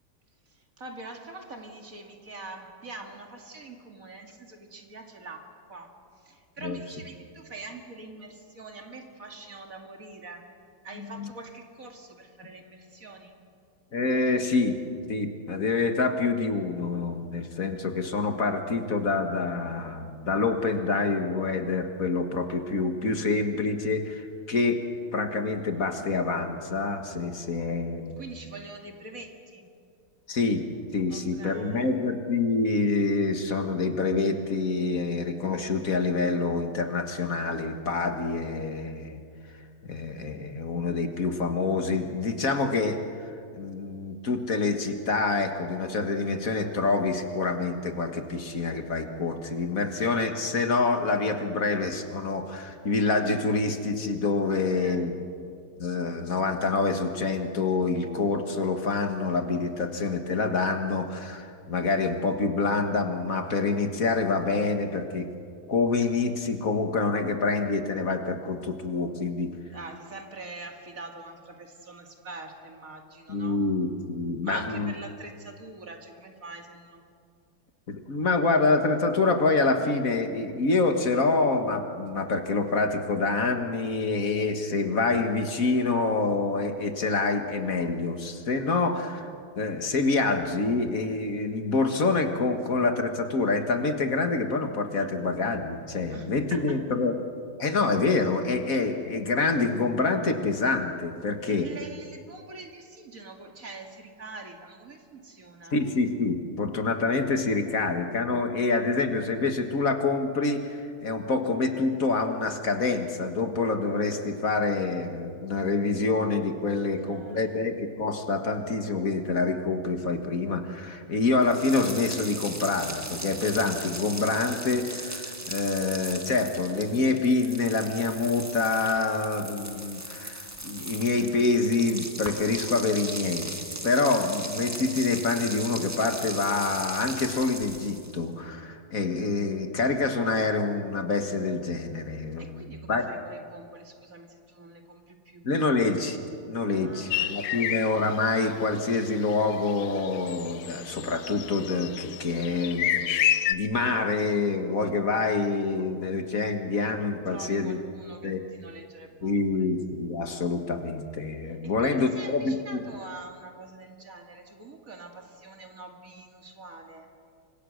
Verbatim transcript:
Fabio, l'altra volta mi dicevi che abbiamo una passione in comune, nel senso che ci piace l'acqua, però mi Eh dicevi sì. che tu fai anche le immersioni, a me affascinano da morire. Hai fatto qualche corso per fare le immersioni? Eh, sì, sì, a dire la verità più di uno, nel senso che sono partito da- da- dall'open dive weather, quello proprio più, più semplice, che francamente basta e avanza, se, se è- Quindi ci vogliono dei brevetti. Sì, sì, sì, Ok. per immergersi sono dei brevetti eh, riconosciuti a livello internazionale, il PADI è, è uno dei più famosi. Diciamo che in tutte le città, ecco, di una certa dimensione trovi sicuramente qualche piscina che fa i corsi di immersione, se no la via più breve sono i villaggi turistici dove eh, novantanove su cento il corso lo fanno, l'abilitazione te la danno, magari è un po' più blanda, ma per iniziare va bene perché come inizi comunque non è che prendi e te ne vai per conto tuo, quindi Ah, sei sempre affidato a un'altra persona esperta, immagino, no? sì, sì, Ma ma anche per l'attrezzatura, cioè come fai se no? Ma guarda, l'attrezzatura poi alla fine io ce l'ho, ma, ma perché lo pratico da anni e se vai vicino e, e ce l'hai è meglio. Se no, eh, se viaggi, eh, il borsone con, con l'attrezzatura è talmente grande che poi non porti altri bagagli. Cioè, metti dentro. Eh no, è vero, è, è- è grande, ingombrante e pesante E perché le, le bombole di ossigeno, co- cioè, si ricaricano, come funziona? sì, sì, sì, fortunatamente si ricaricano e ad esempio se invece tu la compri è un po' come tutto ha una scadenza, dopo la dovresti fare una revisione di quelle Ah, complete che costa tantissimo, quindi te la ricompri, fai prima. E io alla fine ho smesso di comprarla perché è pesante, ingombrante. Eh, certo, le mie pinne, la mia muta, i miei pesi, preferisco avere i miei. Però mettiti nei panni di uno che parte, va anche solo in Egitto e, e carica su un aereo una bestia del genere. e quindi come Vai- fai con le bombole? Scusami se tu non ne compri più. Le noleggi, noleggi. Alla Ah, fine oramai qualsiasi luogo, eh, soprattutto de- che, che è di mare, vuoi che vai nell'Oceano Indiano, in trovi qualsiasi qualcuno che ti parte, noleggia le bombole. sì, sì, assolutamente. E come ti Volendo sei proprio. avvicinato a una cosa del genere? Cioè, comunque è una passione, un hobby inusuale.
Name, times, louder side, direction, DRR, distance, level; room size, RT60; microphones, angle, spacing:
voice 1, 0.5-10.4 10.8-13.4 28.2-29.7 31.1-31.9 54.5-55.1 69.7-73.6 74.4-77.0 96.0-96.8 101.4-105.8 116.8-117.6 142.4-145.5 146.7-147.9 157.3-159.7 161.6-167.1, right 3 dB, 40° right, 3 dB, 2.6 m, -44 dB
voice 2, 13.9-14.8 15.1-24.8 25.1-28.2 30.3-30.6 30.9-39.2 39.9-43.0 43.5-55.1 55.8-65.3 65.7-69.5 73.3-75.0 77.9-89.3 89.6-97.1 97.6-101.7 105.7-133.5 133.8-143.0 145.4-146.2 146.5-153.0 153.5-157.8 158.2-158.4 159.2-162.8, left 3 dB, 45° left, 6 dB, 1.9 m, -26 dB
sound 1, 121.4-138.2, right 1 dB, 10° right, 1.3 m, -38 dB
sound 2, 147.1-153.5, left 11 dB, 70° left, 1.4 m, -30 dB
29.5 x 25.0 x 6.5 m, 2.4 s
omnidirectional pair, 2.3 m